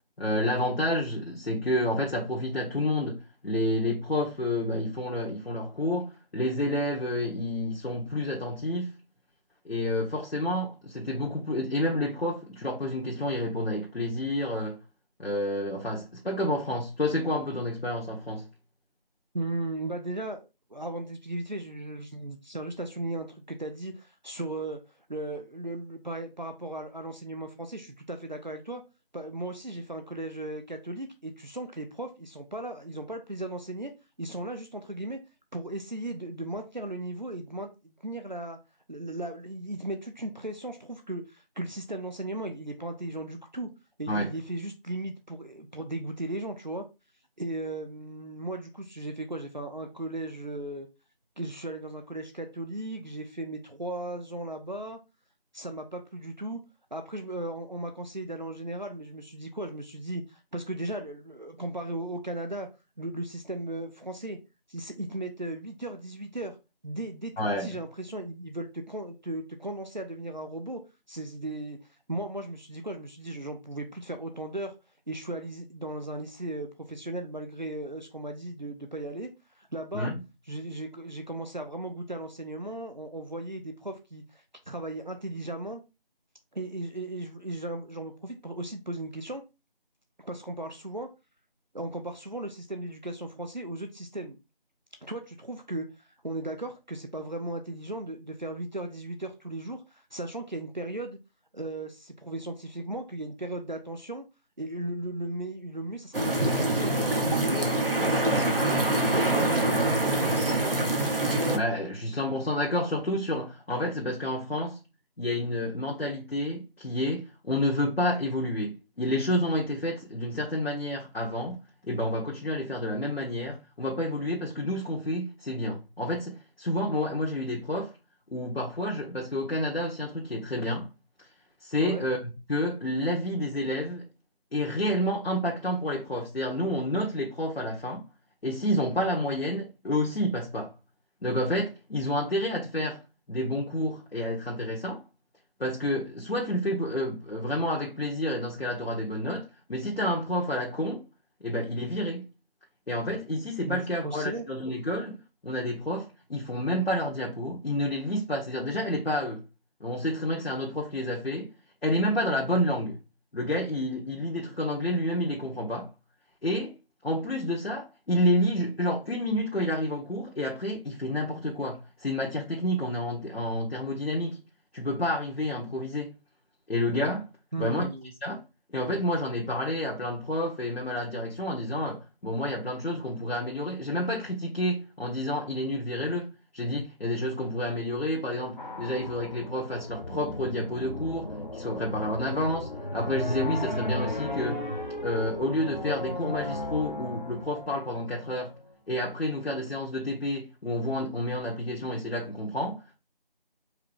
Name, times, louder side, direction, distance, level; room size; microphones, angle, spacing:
voice 1, 0.2-8.9 9.6-14.8 15.2-18.5 44.1-44.3 67.4-67.7 79.9-80.1 111.5-114.8 115.2-127.9 128.3-130.9 131.6-134.1 134.5-138.0 138.4-140.7 141.2-143.0 143.3-145.0 145.6-151.0 151.4-152.2 152.9-155.1 155.4-159.4 159.8-161.5 161.8-163.0 163.3-165.9 166.4-166.7 167.0-174.4 174.7-176.1 176.7-177.3 177.6-177.9 178.2-178.4 178.7-194.7 195.0-198.5 198.9-202.9, left 1 dB, 90° left, 1.4 m, -29 dB
voice 2, 19.3-24.8 25.1-28.8 29.1-33.9 34.2-35.2 35.5-38.6 38.9-43.7 44.0-46.8 47.4-50.9 51.4-55.0 55.5-56.6 56.9-62.7 63.0-64.4 64.7-66.6 66.8-70.8 71.1-71.8 72.1-74.7 75.1-79.3 79.6-80.1 80.5-85.8 86.5-89.4 90.2-91.1 91.7-94.4 95.0-101.2 101.5-104.3 104.6-107.7 108.0-110.8 131.8-132.0 153.7-154.5 177.5-178.1, right 1 dB, 50° right, 0.6 m, -36 dB
sound 1, 106.1-111.6, right 1 dB, 70° right, 1.2 m, -25 dB
sound 2, 188.6-198.6, left 1 dB, 50° left, 0.9 m, -35 dB
4.8 x 2.1 x 4.8 m
figure-of-eight pair, 180°, 29 cm